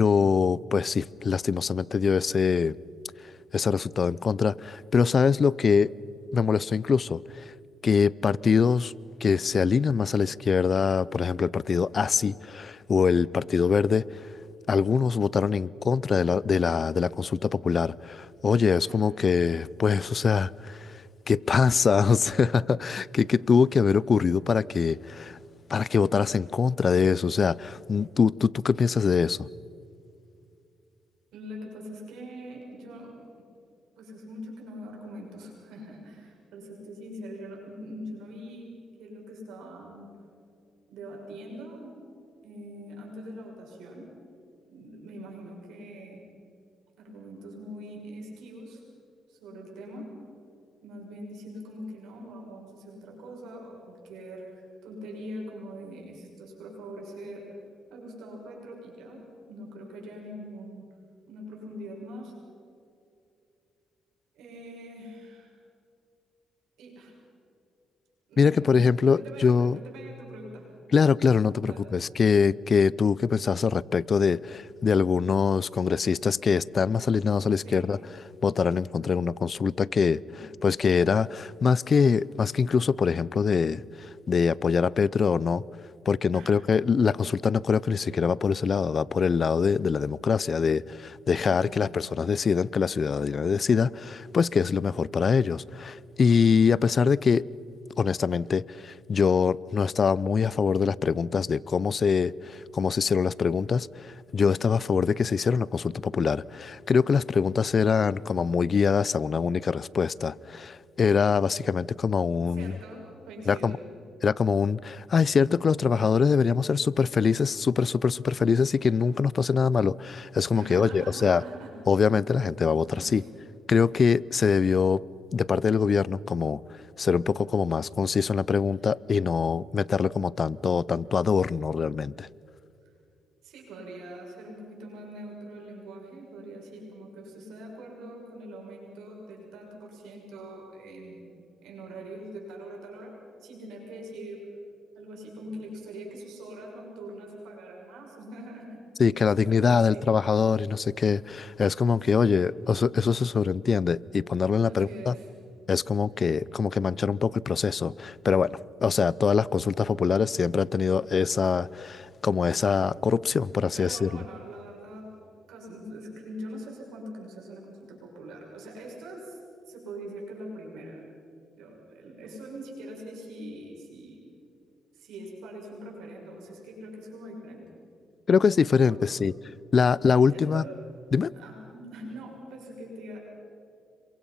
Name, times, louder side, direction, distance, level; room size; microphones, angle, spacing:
voice 1, 0.0-2.8 3.5-5.9 6.3-7.5 7.8-8.9 9.2-14.3 14.7-25.4 25.7-29.5 68.4-69.8 70.9-78.0 78.4-80.2 80.6-85.6 86.1-97.5 98.0-112.7 113.5-113.8 114.2-121.4 121.9-123.2 123.7-125.0 125.3-126.6 127.0-132.3 149.0-155.1 155.7-164.2 178.3-179.3 179.7-180.6 181.1-181.3, left 6 dB, 45° left, 0.5 m, -24 dB
voice 2, 31.3-33.2 34.0-40.1 40.9-42.0 42.4-44.0 44.7-46.2 47.0-48.8 49.3-50.1 50.8-57.5 57.9-60.9 61.3-62.3 64.3-65.6 66.8-67.1 68.3-70.7 71.5-71.8 77.5-77.9 80.3-80.4 86.3-86.5 91.4-91.8 112.5-113.8 120.5-121.7 122.9-123.3 133.4-141.2 141.6-143.1 143.4-144.5 144.9-148.8 149.1-150.1 152.1-152.3 154.6-155.3 163.7-165.1 165.5-169.4 169.7-171.0 171.6-174.2 174.9-177.6 178.9-179.0 179.3-179.4 179.8-180.7 181.3-183.2, right 1 dB, 85° right, 6.4 m, -43 dB
27.5 x 23.0 x 5.7 m
cardioid pair, 90°, 0 cm